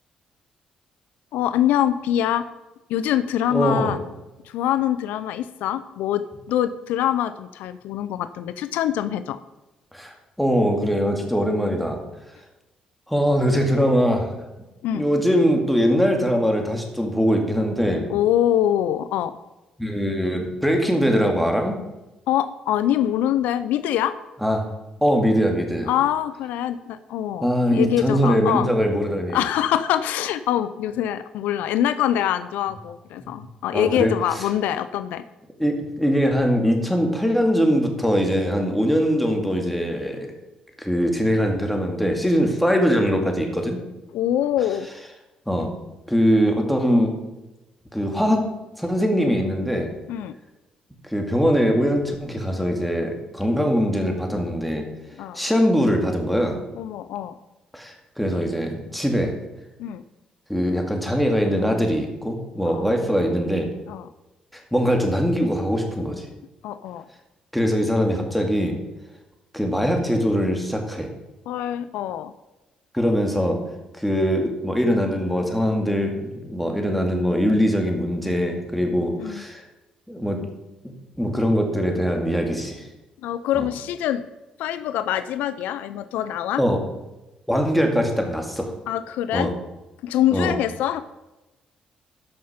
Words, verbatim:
어, 안녕, 비야. 요즘 드라마, 어, 좋아하는 드라마 있어? 뭐, 너 드라마 좀 잘 보는 것 같은데 추천 좀 해줘. 어, 그래요. 진짜 오랜만이다. 어, 요새 드라마, 응. 요즘 또 옛날 드라마를 다시 좀 보고 있긴 한데, 오, 어. 그, 브레이킹 배드라고 알아? 어, 아니, 모르는데. 미드야? 아, 어, 미드야, 미드. 아, 그래. 나- 어, 아, 이 얘기해줘봐. 전설의 어. 명작을 모르다니. 어, 요새 몰라. 옛날 건 내가 안 좋아하고, 그래서. 어, 아, 그래? 얘기해줘봐. 뭔데? 어떤데? 이, 이게 한 이천팔 년 전부터 이제 한 오 년 정도 이제 그 진행한 드라마인데, 시즌 오 정도까지 있거든? 오, 어, 그 어떤 그 화학 선생님이 있는데, 응, 그 병원에 우연찮게 가서 이제 건강검진을 받았는데 어, 시한부를 받은 거야. 어머, 어, 그래서 이제 집에 응, 그 약간 장애가 있는 아들이 있고 뭐 어, 와이프가 있는데 어, 뭔가를 좀 남기고 가고 싶은 거지. 어, 어. 그래서 이 사람이 갑자기 그 마약 제조를 시작해. 헐, 어. 그러면서 그 뭐 일어나는 뭐 상황들, 뭐 일어나는 뭐 윤리적인 문제, 그리고 음. 뭐 뭐 그런 것들에 대한 이야기지. 어, 그러면 어. 시즌 오가 마지막이야? 아니면 더 나와? 어, 완결까지 딱 났어. 아, 그래? 어, 정주행 어. 했어?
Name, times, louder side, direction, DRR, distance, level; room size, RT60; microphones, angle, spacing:
voice 1, 1.3-2.5 2.9-4.0 4.5-9.4 14.8-15.0 18.1-19.4 22.3-24.2 25.9-28.7 29.3-35.2 44.1-44.9 50.1-50.3 55.2-55.4 56.8-57.3 59.8-60.0 62.7-62.8 63.9-64.1 66.6-67.0 71.5-72.3 79.2-79.4 83.2-84.2 84.6-86.6 88.9-89.5 90.0-91.0, left 11 dB, 85° left, 12 dB, 0.5 m, -24 dB
voice 2, 3.5-4.0 9.9-12.0 13.1-14.3 14.9-18.1 19.8-21.8 24.4-24.7 25.0-25.9 27.4-29.4 33.2-33.3 33.7-34.1 35.6-40.3 40.8-43.8 45.5-45.7 46.1-47.2 47.9-48.4 48.8-49.9 51.0-54.8 55.3-56.6 57.7-59.3 60.5-63.7 64.5-66.3 67.5-68.8 69.5-71.1 72.9-73.6 74.0-79.6 80.1-80.4 81.2-82.9 83.5-83.7 86.6-86.8 87.5-88.7 89.3-89.5 90.3-90.5, equal, ahead, 2 dB, 2.2 m, -22 dB
13.5 x 5.7 x 5.0 m, 1.0 s
cardioid pair, 80°, 3 cm